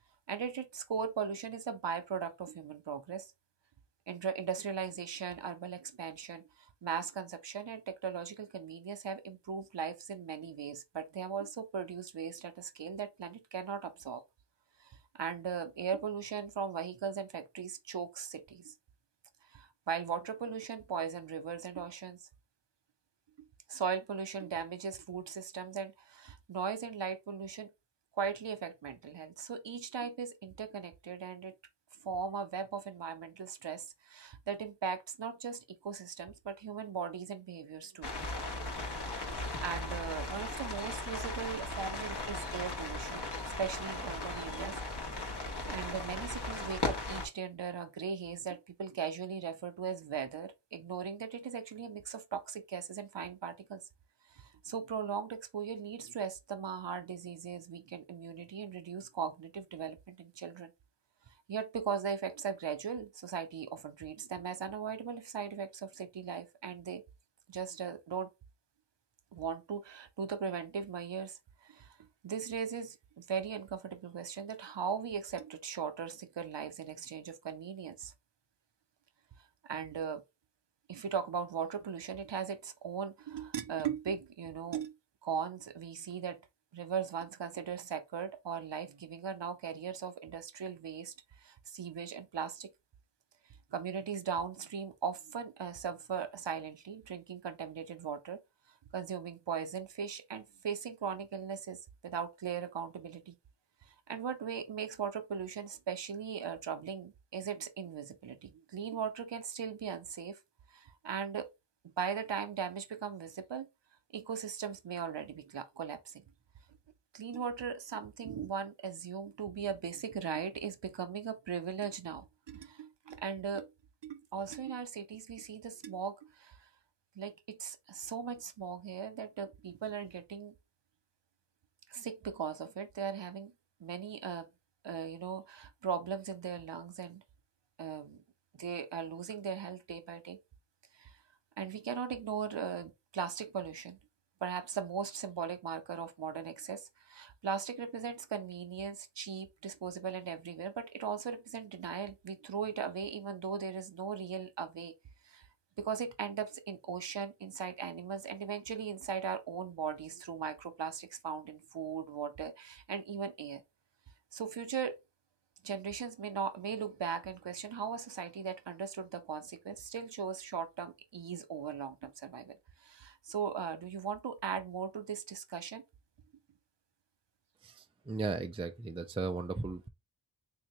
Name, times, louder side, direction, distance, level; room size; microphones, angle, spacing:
voice 1, 0.3-3.3 4.1-14.2 14.8-18.7 19.5-22.2 23.7-27.7 28.1-31.5 32.0-38.1 39.3-44.8 45.7-53.8 54.3-60.7 61.5-67.0 67.5-68.3 69.3-72.0 72.2-78.1 79.6-80.2 80.9-84.9 85.2-86.4 86.7-92.7 93.7-98.4 98.9-103.3 103.8-110.4 110.7-111.5 112.0-113.7 114.1-116.2 117.1-123.7 124.0-126.7 127.2-130.5 131.9-133.5 133.8-134.5 134.8-137.2 137.8-138.2 138.5-140.4 140.9-141.2 141.6-144.0 144.4-154.9 155.2-155.5 155.8-163.6 164.3-165.0 165.6-175.8, right 7 dB, 60° right, 0.7 m, -38 dB
sound 1, 38.0-47.3, left 2 dB, 55° left, 1.1 m, -37 dB
voice 2, 177.6-179.9, right 3 dB, 15° right, 0.3 m, -36 dB
3.4 x 2.7 x 3.0 m
wide cardioid pair, 40°, 49 cm